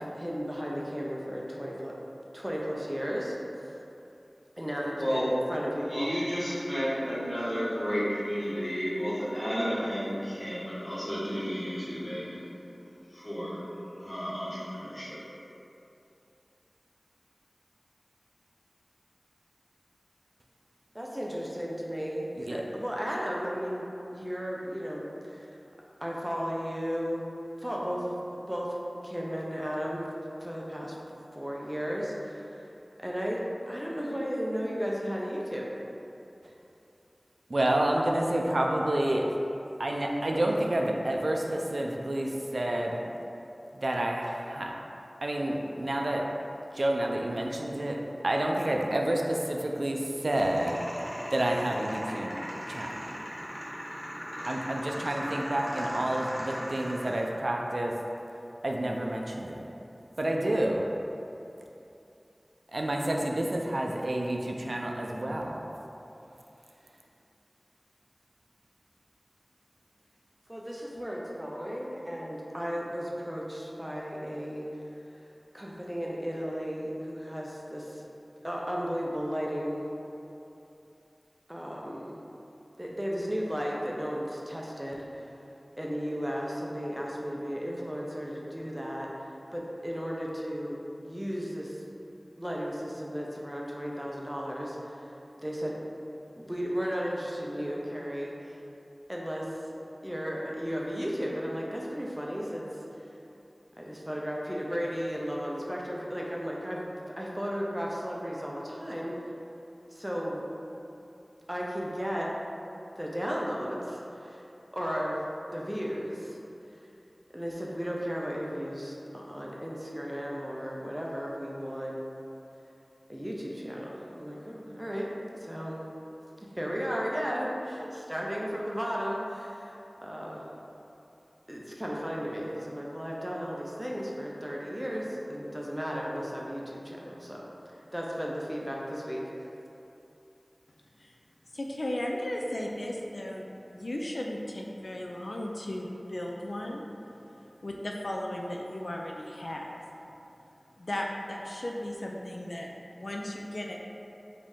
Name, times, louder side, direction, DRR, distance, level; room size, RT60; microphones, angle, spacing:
voice 1, 0.0-1.9 2.3-3.4 4.6-6.2 20.9-25.5 26.0-27.3 27.6-28.2 28.5-28.8 29.0-30.1 30.4-31.0 31.3-32.6 33.0-35.7 70.5-74.7 75.5-78.0 78.4-79.9 81.5-82.1 82.8-85.3 85.7-89.1 89.5-91.8 92.4-95.0 95.4-95.8 96.4-98.6 99.1-99.6 100.0-102.7 103.0-103.1 103.8-106.9 107.2-109.2 109.9-110.4 111.5-112.3 113.0-114.4 114.7-115.2 115.5-116.4 117.3-122.0 123.1-125.8 126.5-130.5 131.5-139.5, equal, 15° right, -3 dB, 0.6 m, -34 dB
voice 2, 5.0-5.3 5.9-12.4 13.1-13.7 14.0-15.2, equal, 35° left, -10 dB, 1.4 m, -32 dB
voice 3, 37.5-39.3 39.8-43.0 43.7-44.7 45.2-46.3 46.7-48.0 48.2-50.8 51.3-52.3 52.7-53.1 54.4-58.0 58.6-59.7 60.2-60.9 62.7-65.7, right 1 dB, 80° right, 0 dB, 0.4 m, -29 dB
sound 1, 50.3-57.3, equal, 15° left, 0.9 m, -39 dB
voice 4, 141.5-146.9 147.6-149.8 150.8-152.7 153.0-153.8, left 1 dB, 75° left, -1 dB, 0.3 m, -35 dB
5.1 x 2.7 x 3.5 m, 2.8 s
wide cardioid pair, 50°, 0 cm